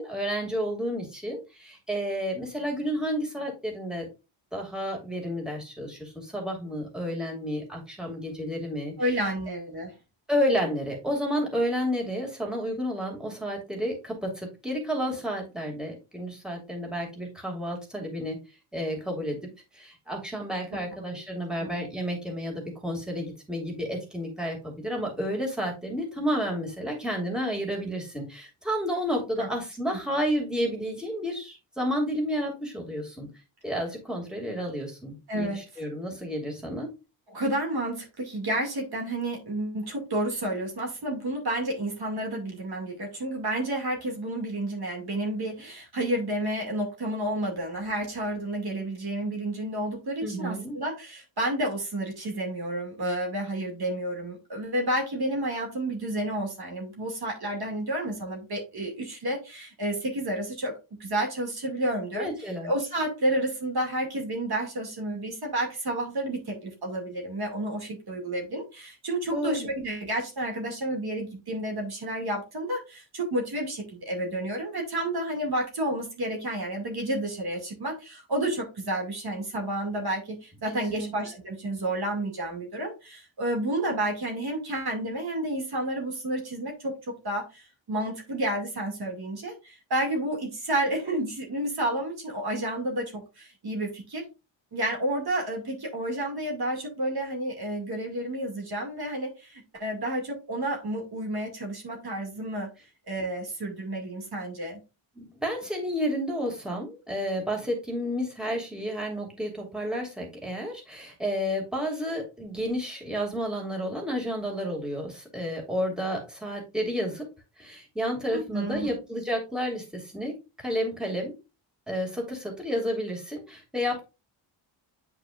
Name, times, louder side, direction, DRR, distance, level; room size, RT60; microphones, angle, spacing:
voice 1, 0.0-4.1 4.5-9.2 10.3-18.4 18.7-19.4 19.7-33.3 33.6-36.9 50.2-50.8 62.1-62.7 69.3-69.7 80.7-81.1 105.2-117.2 117.6-121.3 121.9-124.0, equal, ahead, 0 dB, 2.5 m, -31 dB
voice 2, 9.0-9.9 20.7-20.8 21.1-21.2 21.5-21.7 29.4-29.5 35.3-35.6 37.3-62.3 62.6-94.2 94.7-102.7 103.1-104.8 118.3-119.0, right 1 dB, 50° right, 0 dB, 2.4 m, -30 dB
8.4 x 4.8 x 2.5 m, 0.28 s
cardioid pair, 85°, 49 cm